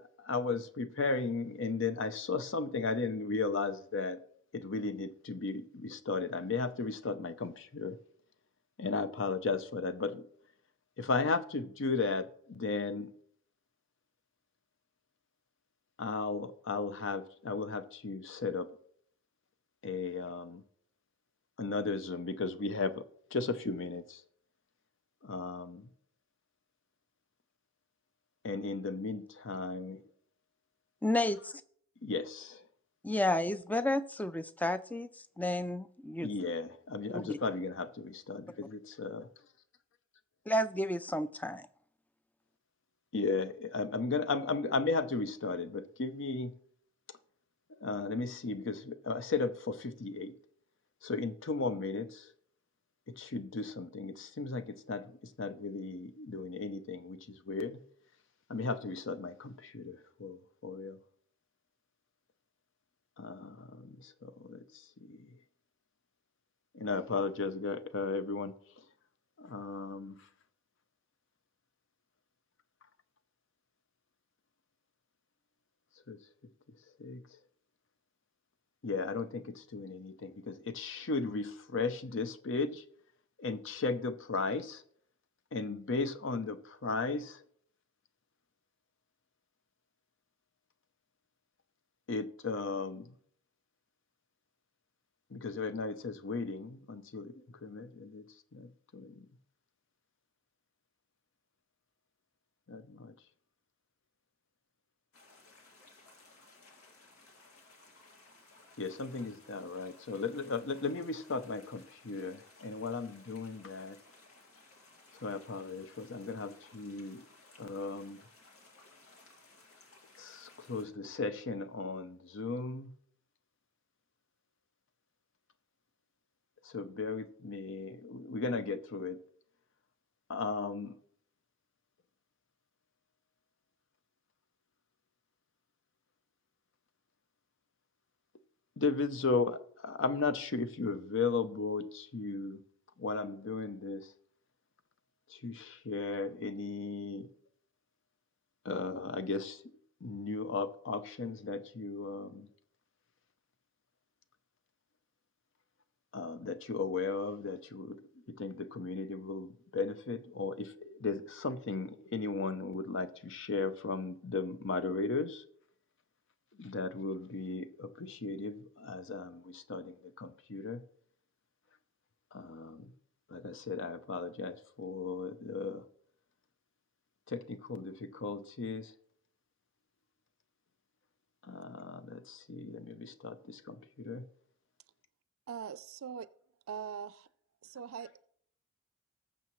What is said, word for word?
I was preparing and then I saw something I didn't realize that it really need to be restarted. I may have to restart my computer, and I apologize for that. But if I have to do that, then I'll I'll have I will have to set up a um, another Zoom because we have just a few minutes. Um, and in the meantime, Nate, yes, yeah, it's better to restart it than you. yeah, I'm, I'm just probably gonna have to restart because it's uh, Let's give it some time. yeah, I'm, I'm gonna I'm, I'm I may have to restart it, but give me uh, let me see because I set up for fifty-eight. So in two more minutes, it should do something. It seems like it's not it's not really doing anything, which is weird. I may have to restart my computer for for real. Um, so let's see. And I apologize, guy- uh, everyone. Um, so it's fifty-six. Yeah, I don't think it's doing anything because it should refresh this page and check the price. And based on the price, it um, because right now it says waiting until increment, and it's not doing that much. Yeah, something is not right. So let, let, uh, let, let me restart my computer. And while I'm doing that, so I apologize first, I'm gonna have to um, s- close the session on Zoom. So bear with me. We're gonna get through it. Um, David, so I'm not sure if you're available to, while I'm doing this, to share any, uh, I guess, new op- auctions that you um, uh, that you're aware of that you you think the community will benefit, or if there's something anyone would like to share from the moderators, that will be appreciative as I'm restarting the computer. Um, like I said, I apologize for the technical difficulties. Uh, let's see, let me restart this computer. Uh, so, uh, so hi,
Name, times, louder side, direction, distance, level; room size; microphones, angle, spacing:
voice 1, 0.0-4.2 4.5-8.0 8.8-10.2 11.0-13.1 16.0-18.7 19.8-20.6 21.6-23.0 23.3-24.2 25.2-25.9 28.4-30.0 32.0-32.6 36.2-39.2 43.1-46.5 47.8-50.3 51.0-52.3 53.1-55.0 55.4-57.8 58.5-61.0 63.2-64.6 65.0-65.3 66.7-68.5 69.4-70.2 76.1-76.2 77.0-77.2 78.8-82.8 83.4-84.8 85.5-87.4 92.1-93.1 95.3-97.3 97.6-98.2 98.5-99.3 102.7-103.1 108.8-114.0 115.2-117.2 117.6-118.2 120.2-122.9 126.7-129.2 130.3-130.9 138.8-142.6 143.0-144.1 145.3-147.3 148.6-149.6 150.0-152.5 156.1-158.0 158.3-165.4 166.6-170.8 172.3-172.9 173.3-175.8 177.3-178.9 181.5-184.2, left 4 dB, 60° left, 0.6 m, -36 dB
voice 2, 31.0-31.5 33.0-36.3 37.1-37.4 40.5-41.7, left 1 dB, 5° left, 0.3 m, -32 dB
sound 1, 105.1-120.8, left 2 dB, 90° left, 2.2 m, -59 dB
voice 3, 185.5-186.3 186.7-187.3 187.6-188.1, right 7 dB, 75° right, 0.4 m, -41 dB
19.5 x 6.9 x 3.1 m
head